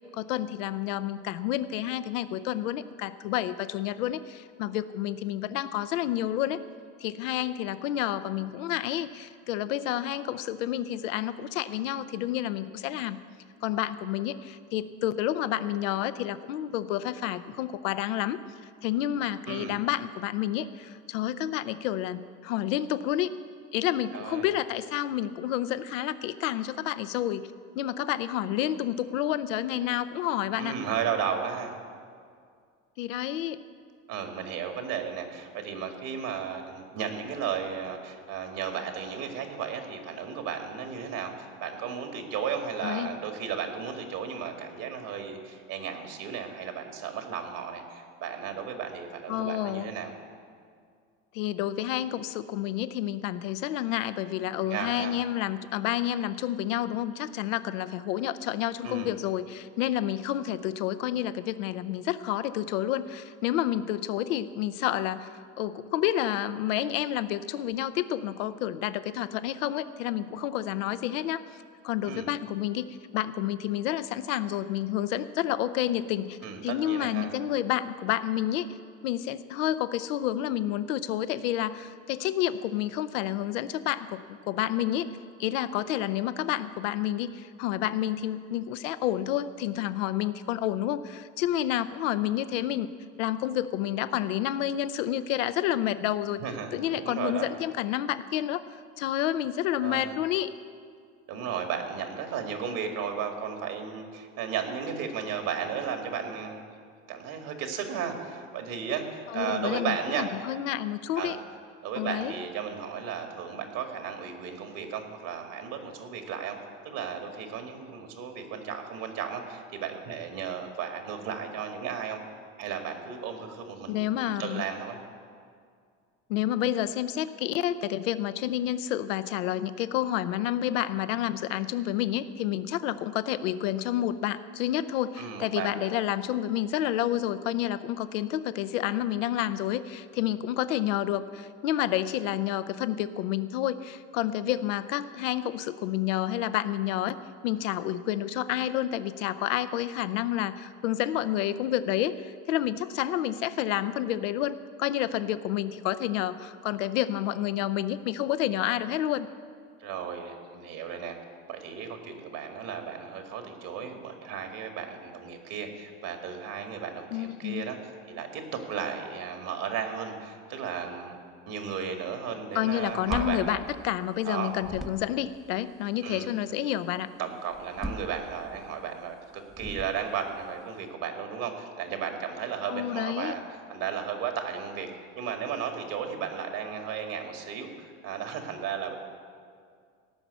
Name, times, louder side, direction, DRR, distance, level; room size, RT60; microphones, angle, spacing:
voice 1, 0.1-6.6 7.0-13.2 13.6-18.4 18.8-23.3 23.7-27.4 27.8-30.8 33.0-33.6 42.8-43.1 49.3-49.9 51.3-65.3 65.6-71.4 71.8-76.4 76.6-78.7 79.0-84.2 84.5-85.1 85.4-92.9 93.2-96.4 96.7-98.6 99.0-100.5 109.3-111.4 112.0-112.3 123.9-124.6 126.3-147.2 147.4-159.3 167.1-167.6 172.5-173.6 173.8-177.1 182.7-183.3, left 12 dB, 75° left, 13 dB, 0.7 m, -29 dB
voice 2, 24.1-24.5 30.6-31.7 34.1-50.1 54.6-55.2 58.8-59.2 72.0-72.3 76.4-77.3 96.4-97.5 99.8-100.2 101.3-106.6 107.1-110.3 111.1-111.4 111.8-116.6 116.8-122.2 122.6-125.0 135.2-135.7 159.8-161.2 161.5-167.8 168.1-171.2 171.5-173.6 174.2-174.5 176.0-176.3 177.2-179.2 179.6-189.0, right 7 dB, 60° right, 5 dB, 2.0 m, -34 dB
sound 1, 172.8-174.3 174.6-175.4 177.5-178.7 179.5-180.3, equal, ahead, 0.6 m, -39 dB
17.0 x 6.0 x 8.2 m, 2.2 s
hypercardioid pair, 80°, 38 cm